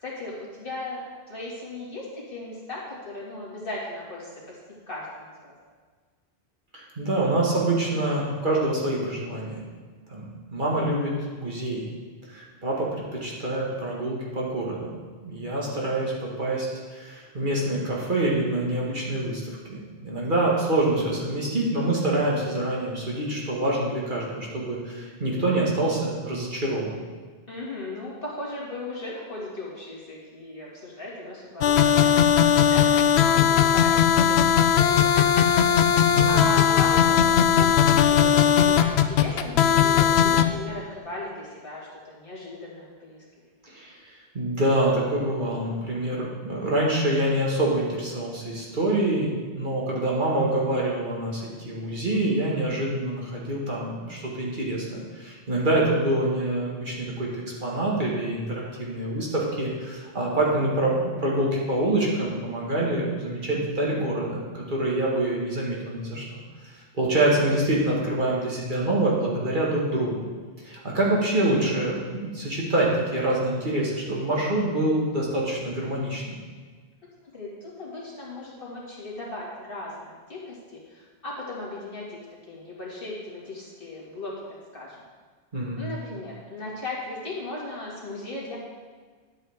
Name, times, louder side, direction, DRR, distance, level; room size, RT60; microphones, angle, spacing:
voice 1, 0.0-4.6 4.9-5.5 27.5-34.4 34.9-35.9 36.3-43.2 77.3-82.2 82.5-84.3 84.7-85.0 85.8-88.6, left 2 dB, 55° left, -5 dB, 2.3 m, -37 dB
voice 2, 6.7-9.6 10.1-11.9 12.3-14.9 15.2-19.4 19.7-27.0 36.1-36.5 43.6-66.4 66.9-70.2 70.6-76.4 85.5-85.8, right 1 dB, 50° right, -4 dB, 1.8 m, -26 dB
sound 1, 31.6-40.4, left 8 dB, 75° left, 0.8 m, -18 dB
10.5 x 8.1 x 3.5 m, 1.5 s
omnidirectional pair, 1.1 m